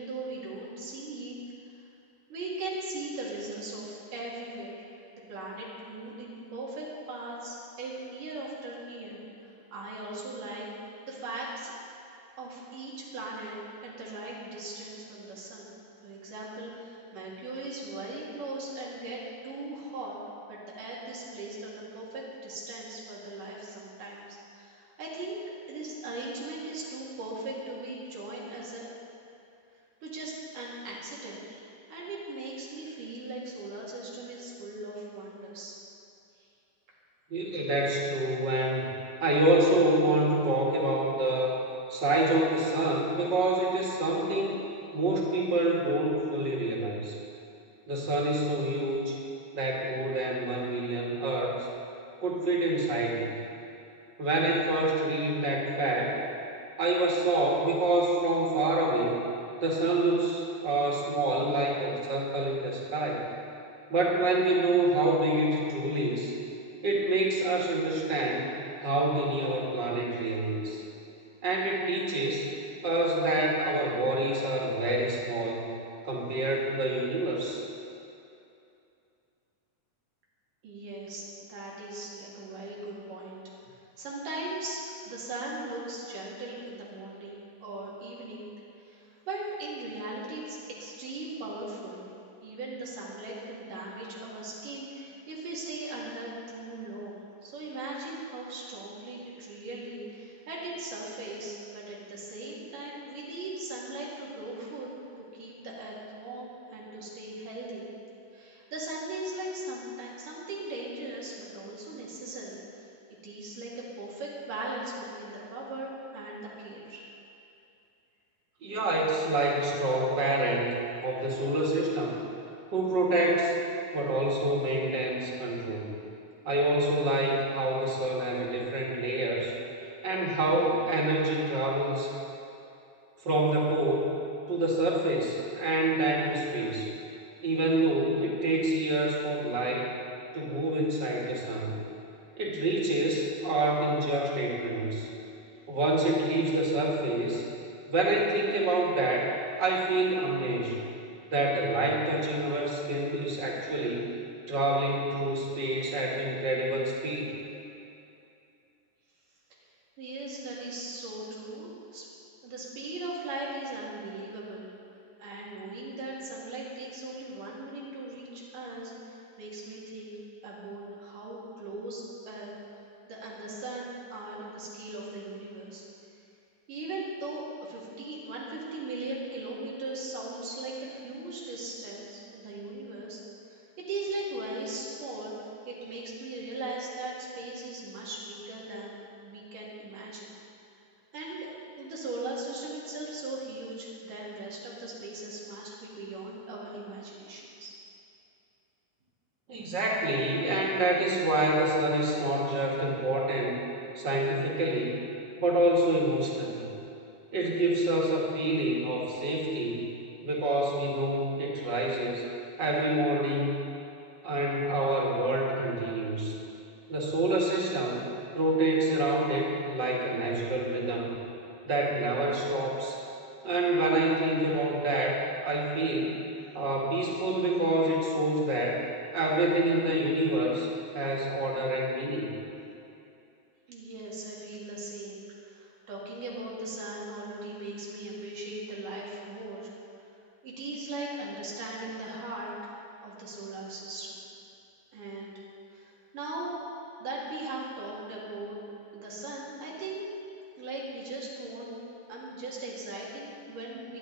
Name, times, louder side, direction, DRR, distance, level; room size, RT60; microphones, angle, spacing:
voice 1, 0.0-1.3 2.3-4.9 5.1-9.2 9.7-10.7 11.0-11.7 12.4-15.8 16.0-20.2 20.5-25.4 25.7-28.9 30.0-35.8 36.4-36.5 80.6-81.2 81.5-88.5 88.8-92.0 92.4-107.8 108.3-112.9 113.2-117.0 159.6-159.7 160.0-162.1 162.4-164.7 165.2-170.2 170.4-172.5 173.1-175.9 176.7-183.2 183.5-185.3 185.7-190.3 191.1-191.5 191.8-197.7 233.7-239.7 240.4-242.8 243.0-244.2 244.9-245.4 245.7-246.5 247.0-248.6 248.9-250.1 250.6-251.7 252.1-254.0, right 2 dB, 85° right, -4 dB, 4.2 m, -39 dB
voice 2, 37.3-38.9 39.2-41.6 41.9-44.6 44.9-47.2 47.9-49.2 49.5-51.7 52.2-53.3 54.2-56.2 56.8-59.1 59.6-63.2 63.9-66.3 66.8-68.5 68.8-70.8 71.4-72.5 72.8-75.7 76.0-77.6 118.6-122.2 122.7-123.5 123.9-125.9 126.4-129.6 130.0-132.1 133.2-134.1 134.5-136.9 137.4-139.9 140.3-141.8 142.4-145.1 145.7-147.4 147.9-150.8 151.3-154.1 154.5-157.4 199.5-203.6 203.9-205.0 205.4-206.7 207.3-209.9 210.2-212.2 212.6-213.6 214.2-216.3 216.9-218.1 218.3-221.2 221.6-223.0 223.4-226.2 226.5-228.8 229.1-230.7 230.9-232.3, right 1 dB, 35° right, -3 dB, 2.6 m, -27 dB
23.0 x 11.0 x 4.1 m, 2.7 s
omnidirectional pair, 3.7 m